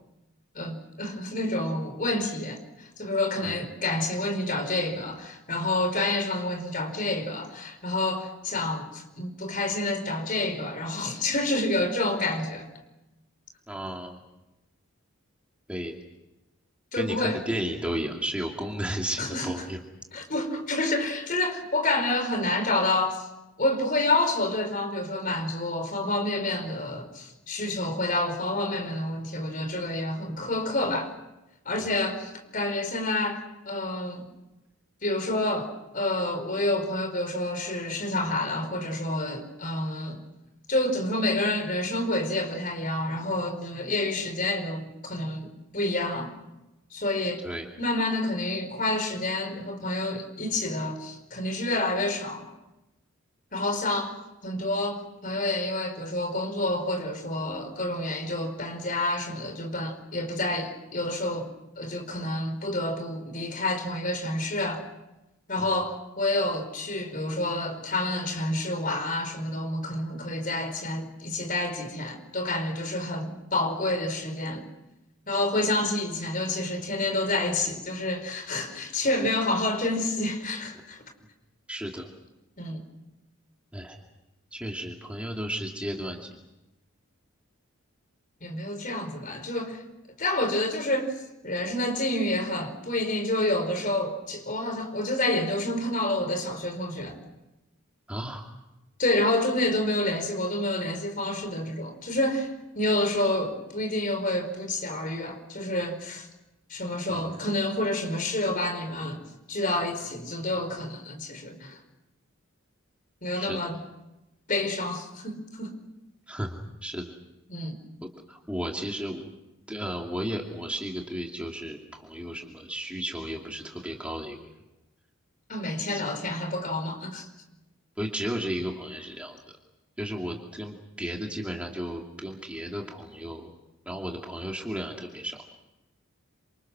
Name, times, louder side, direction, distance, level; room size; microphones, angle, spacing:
voice 1, 0.5-12.7 16.9-17.4 19.2-19.5 20.1-23.3 23.6-31.1 31.6-34.2 35.0-40.2 40.7-46.3 46.9-47.4 47.8-52.5 53.5-54.2 54.4-64.8 65.5-74.7 75.3-81.0 82.6-82.8 88.4-89.8 90.2-91.2 91.4-97.2 99.0-102.5 102.7-106.3 106.7-111.8 113.2-113.8 114.5-115.7 117.5-117.8 125.5-127.3, left 2 dB, 40° left, 4.9 m, -28 dB
voice 2, 13.7-14.2 15.7-15.9 16.9-19.8 31.8-31.9 47.4-47.7 65.6-65.8 81.7-82.1 83.7-84.0 84.5-86.4 98.1-98.5 107.1-107.3 113.3-113.6 116.3-117.1 118.0-119.3 119.7-124.5 125.9-126.0 128.0-129.4 130.0-133.5 133.9-135.4, equal, 5° right, 2.6 m, -34 dB
29.5 x 27.5 x 6.2 m
head